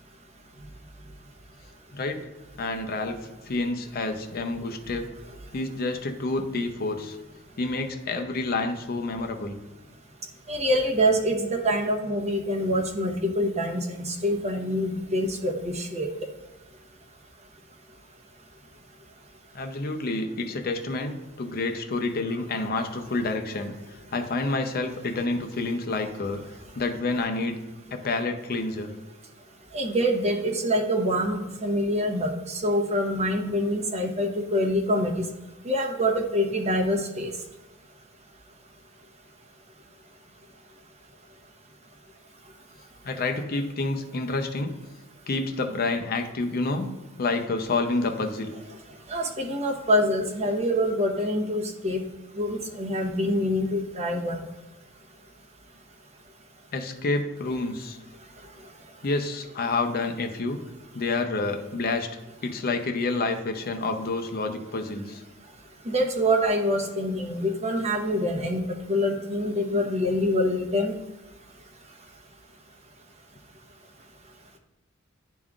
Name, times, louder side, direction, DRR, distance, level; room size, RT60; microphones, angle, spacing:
voice 1, 1.9-2.3 2.6-3.2 3.5-5.1 5.5-7.2 7.6-9.6 19.5-26.4 26.8-27.6 27.9-28.9 43.0-44.7 45.3-46.9 47.2-48.5 56.7-58.0 59.0-60.6 60.9-62.1 62.4-65.2, left 3 dB, 45° left, 5 dB, 0.6 m, -28 dB
voice 2, 10.5-16.1 29.7-35.2 35.6-37.3 49.1-52.0 52.3-54.4 65.9-71.0, equal, 30° right, 2 dB, 0.8 m, -25 dB
10.5 x 3.7 x 2.4 m, 1.1 s
head